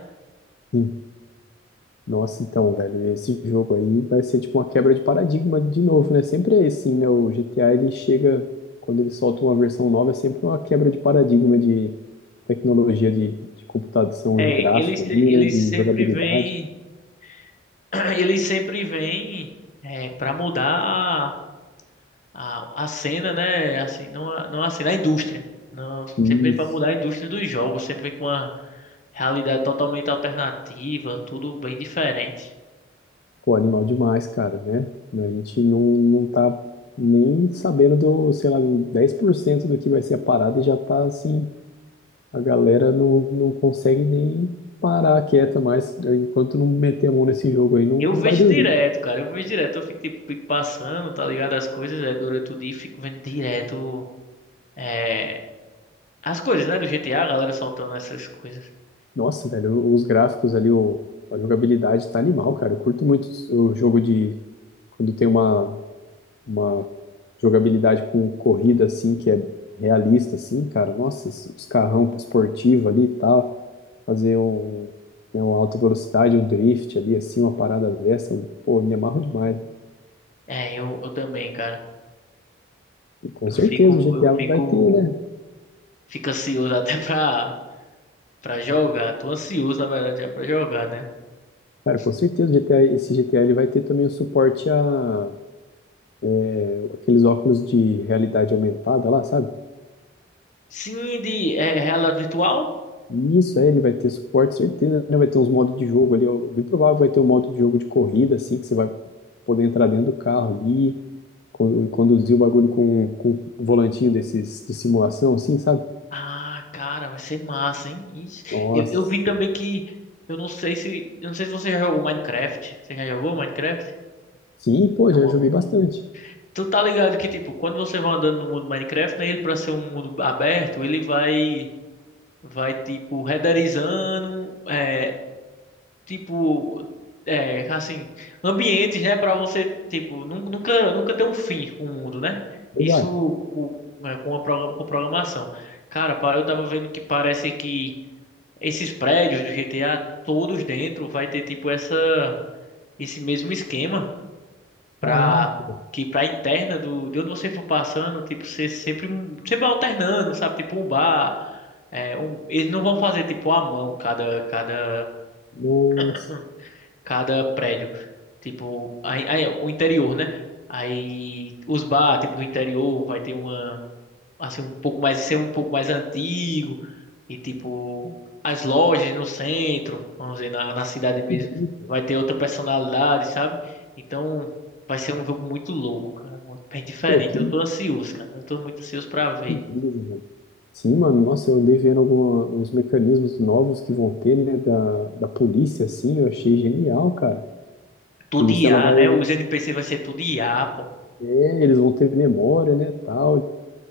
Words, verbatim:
Sim. Nossa, então, velho, esse jogo aí vai ser tipo uma quebra de paradigma de novo, né? Sempre é assim, né? O G T A ele chega, quando ele solta uma versão nova, é sempre uma quebra de paradigma de tecnologia de, de computação É, gráfica eles, ali, né? eles De sempre jogabilidade. vêm, eles sempre vêm é, para mudar a, a, a cena, né? Assim, não, a- não a cena, a indústria. Não, sempre vem para Isso. mudar a indústria dos jogos, sempre vem com uma realidade totalmente alternativa, tudo bem diferente. Pô, animal demais, cara, né? A gente não, não tá nem sabendo do, sei lá, dez por cento do que vai ser a parada e já tá assim, a galera não, não consegue nem parar quieta mais enquanto não meter a mão nesse jogo aí, não, Eu não vai vejo dormir. direto, cara. Eu vejo direto. Eu fico, tipo, fico passando, tá ligado? As coisas é, durante o dia, fico vendo direto é, as coisas, né? Do G T A, a a galera soltando essas coisas. Nossa, velho, os gráficos ali, o, a jogabilidade tá animal, cara. Eu curto muito o jogo de quando tem uma, uma jogabilidade com corrida assim, que é realista assim, cara. Nossa, os carrão esportivo ali e tal, fazer um, né, uma alta velocidade, um drift ali assim, uma parada dessa, pô, me amarro demais. É, eu, eu também, cara. E com Eu certeza o fico, eu G T A vai ter, fico, né? fico ansioso até pra, pra jogar. Tô ansioso, na verdade, já pra jogar, né? Cara, com certeza o G T A, esse G T A ele vai ter também o suporte a é, aqueles óculos de realidade aumentada lá, sabe? Sim, de é, realidade virtual? Isso, é, ele vai ter suporte, certeza, né? Vai ter uns modos de jogo ali, ó, bem provável vai ter um modo de jogo de corrida, assim, que você vai poder entrar dentro do carro ali, con- conduzir o bagulho com, com um volantinho desses de simulação, assim, sabe? Ah, cara, vai ser massa, hein? Isso. Eu, eu Nossa, vi também que. Eu não sei se. Eu não sei se você já jogou Minecraft. Você já jogou Minecraft? sim, pô, já joguei bastante. Tu tá ligado que, tipo, quando você vai andando no mundo Minecraft, né, ele pra ser um mundo aberto, ele vai, vai, tipo, renderizando, é, tipo, é, assim, ambientes, né, pra você, tipo, nun- nunca, nunca ter um fim com o mundo, né? Isso Verdade. com, é, com a pro- com programação. Cara, pa- eu tava vendo que parece que esses prédios do G T A, todos dentro, vai ter, tipo, essa, esse mesmo esquema Caraca, pra velho. que pra interna do, de onde você for passando, tipo, você sempre, sempre alternando, sabe? Tipo um bar. É, um- eles não vão fazer tipo à mão cada, cada, Nossa, cada prédio. Tipo, aí, aí, o interior, né? Aí os bar, tipo, do interior vai ter uma assim um pouco mais ser um pouco mais antigo e tipo as lojas no centro, vamos dizer, na, na cidade mesmo, entendi. vai ter outra personalidade, sabe? Então vai ser um jogo muito louco, cara, muito bem Pô, diferente. Eu tô que, ansioso, cara. Eu tô muito ansioso pra que ver. beleza, velho. Sim, mano, nossa, eu andei vendo alguns mecanismos novos que vão ter, né, da, da polícia, assim, eu achei genial, cara. A Tudo polícia, ela I A, vai, né? Os N P C vai ser tudo I A, pô. é, eles vão ter memória, né, tal.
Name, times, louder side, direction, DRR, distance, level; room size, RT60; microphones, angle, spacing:
voice 1, 2.1-8.4 8.9-11.9 12.5-13.3 13.7-16.5 26.2-26.6 33.5-36.6 37.0-41.5 42.3-44.5 44.8-48.7 59.2-61.0 61.3-64.3 65.0-65.8 66.5-66.9 67.4-69.5 69.8-73.5 74.1-74.9 75.3-79.6 83.2-85.1 91.9-95.3 96.2-99.5 103.1-108.9 109.5-110.9 111.6-115.8 118.5-118.9 124.6-126.0 142.8-143.1 155.0-155.5 165.6-166.1 181.3-181.7 187.1-187.5 189.5-190.2 190.7-197.4 198.4-199.3 201.2-203.4, left 4 dB, 55° left, 11 dB, 0.4 m, -19 dB
voice 2, 14.4-16.7 17.2-17.5 17.9-19.5 19.8-21.3 22.3-25.4 25.7-26.2 26.4-28.5 29.1-32.5 48.0-54.0 54.8-55.4 56.2-58.7 80.5-81.8 83.5-85.0 86.1-87.5 88.4-91.1 100.7-102.7 116.1-119.8 120.3-123.9 125.1-125.5 126.5-131.7 132.4-135.1 136.1-136.8 137.3-142.4 142.8-147.9 148.6-152.3 153.0-154.0 155.0-155.5 155.9-161.7 161.9-165.1 166.0-166.7 167.0-168.1 168.4-170.4 170.7-173.8 174.4-176.9 177.3-178.2 178.4-181.5 181.9-183.8 184.1-184.5 184.9-189.6 198.3-200.9, left 2 dB, 40° left, 6 dB, 1.3 m, -24 dB
13.5 x 4.6 x 8.4 m, 1.2 s
head